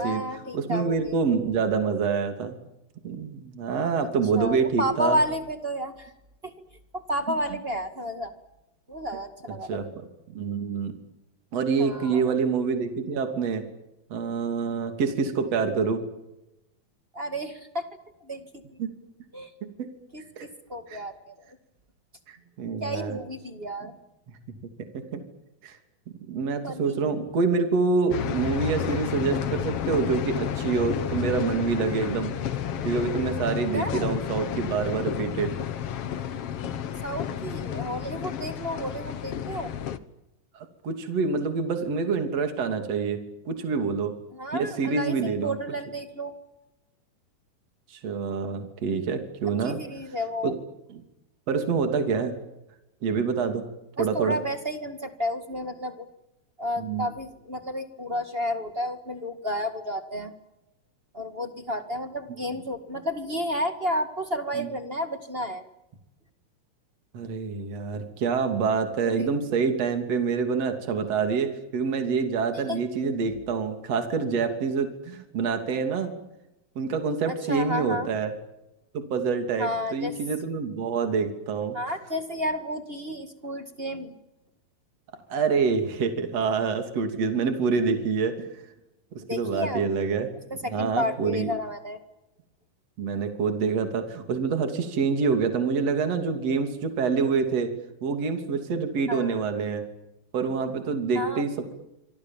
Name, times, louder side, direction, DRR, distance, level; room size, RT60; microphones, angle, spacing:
voice 1, 0.0-1.1 4.0-4.1 4.3-6.1 6.4-6.5 6.9-8.3 8.9-9.9 11.8-12.3 17.1-17.8 18.2-18.8 19.3-19.5 20.1-21.1 22.8-23.9 26.6-27.1 33.7-34.1 37.0-39.7 44.3-46.3 49.6-50.5 54.0-56.1 56.6-60.3 61.1-65.6 69.0-69.3 72.7-72.8 77.3-78.1 79.6-80.1 81.7-84.1 89.3-89.9 90.6-92.0 99.1-99.4 101.1-101.4, equal, 25° right, 7 dB, 1.4 m, -31 dB
voice 2, 0.5-2.6 3.0-5.2 9.7-9.9 10.3-11.0 11.5-13.7 14.1-16.0 18.8-18.9 20.4-20.5 20.9-21.0 22.3-23.2 24.3-24.4 25.1-25.2 25.6-25.8 26.3-32.3 32.8-35.5 40.5-44.1 44.5-45.6 47.9-49.8 50.4-50.5 50.9-51.0 51.5-52.3 53.0-53.6 54.0-54.4 56.8-57.1 64.6-64.7 67.1-76.1 76.8-78.3 78.9-81.8 85.3-88.5 89.3-90.3 90.7-91.5 93.0-97.7 98.0-99.8 100.3-101.7, right 5 dB, 45° right, 6 dB, 3.9 m, -26 dB
sound 1, 28.1-40.0, left 9 dB, 60° left, 1.6 m, -31 dB
26.5 x 25.5 x 7.5 m, 0.90 s
omnidirectional pair, 4.2 m